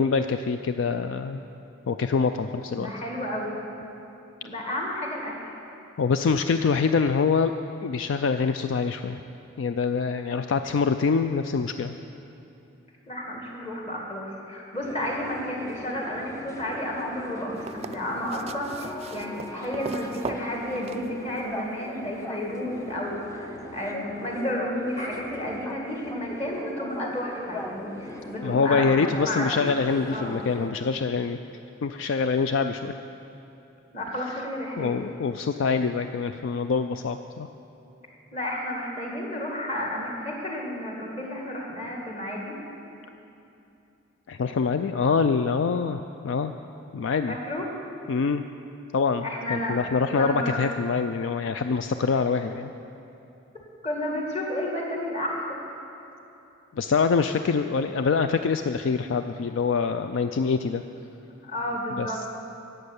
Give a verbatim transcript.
بقى الكافيه كده، هو كافيه ومطعم في نفس ده الوقت. حلو قوي. بقى اهم حاجه الاكل. هو بس مشكلته الوحيدة إن هو بيشغل أغاني بصوت عالي شوية. يعني ده, ده يعني رحت قعدت فيه مرتين نفس المشكلة. لا احنا مش هنروح بقى خلاص. بص، اي مكان بيشغل اغاني بصوت عالي انا عمري ما ببقى مستمتعه. انا اصلا يعني هي المزيكا الهاديه دي بتاعت زمان زي فيروز او آه، ماجدة الرومي، الحاجات القديمه دي في المكان بتبقى تحفه يعني. ما هو بقى يا ريته بس بيشغل أغاني دي في المكان، هو ما بيشغلش أغاني بيشغل أغاني شعبي شوية لا خلاص كده رحله. و- وبصوت عالي بقى كمان، فالموضوع بيبقى صعب بصراحة. لا احنا محتاجين نروح. انا فاكر ان الكافيه اللي احنا رحناه في المعادي. احنا رحنا المعادي؟ اه ال- اه اه المعادي. فاكره؟ امم طبعا احنا احنا احنا رحنا أربع لما كافيهات في المعادي، يعني هو يعني لحد ما استقرينا على واحد يعني. كنا بنشوف ايه المكان الاحسن. بس انا وقتها مش فاكر ولا- انا بدأ- أنا فاكر اسم الاخير احنا قعدنا فيه اللي هو تسعة عشر تمانين ده اه بس. بالظبط.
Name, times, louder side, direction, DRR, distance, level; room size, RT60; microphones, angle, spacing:
voice 1, 0.0-1.4 1.9-2.9 6.0-7.5 7.8-9.2 9.6-11.9 28.4-31.4 31.8-32.9 34.8-37.5 44.3-46.5 46.9-47.4 48.1-48.4 48.9-52.7 56.8-60.8 62.0-62.1, left 5 dB, 65° left, 8 dB, 0.4 m, -25 dB
voice 2, 2.8-3.6 4.4-5.3 13.1-29.0 29.2-29.6 30.1-30.4 33.9-34.9 38.3-42.6 47.3-47.7 49.2-49.8 50.1-50.6 53.8-55.6 61.4-62.2, left 1 dB, 30° left, -1 dB, 2.1 m, -31 dB
sound 1, 14.8-30.7, left 1 dB, 15° left, 0.6 m, -39 dB
sound 2, 17.5-21.7 22.9-23.0, right 4 dB, 30° right, 0.3 m, -38 dB
12.0 x 7.8 x 8.3 m, 2.9 s
head